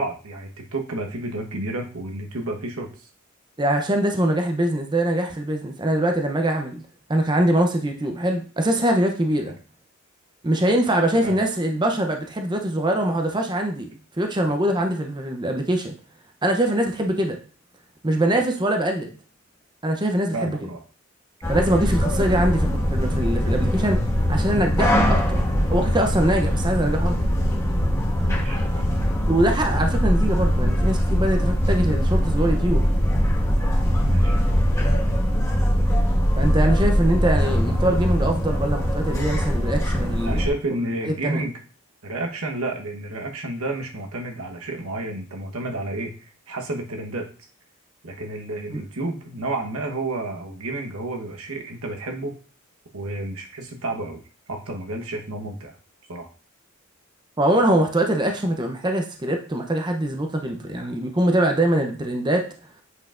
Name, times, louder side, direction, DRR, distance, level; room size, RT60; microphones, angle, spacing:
voice 1, 0.0-2.9 9.5-9.6 11.1-11.4 20.3-20.8 21.5-21.7 28.2-28.8 34.0-34.4 40.2-41.6 42.0-47.3 48.0-52.4 52.9-54.2 54.5-55.8 56.1-56.3, right 2 dB, 85° right, 2 dB, 1.2 m, -31 dB
voice 2, 3.6-6.8 7.1-9.5 10.4-13.9 14.2-15.9 16.4-17.4 18.0-19.1 19.8-20.7 21.5-24.0 24.3-25.4 25.7-27.1 29.2-32.8 36.4-40.4 40.8-41.4 48.7-48.8 57.4-62.5, right 1 dB, 20° right, 4 dB, 0.6 m, -23 dB
sound 1, 21.4-40.5, equal, 15° left, 1.1 m, -21 dB
8.0 x 5.6 x 2.5 m, 0.39 s
head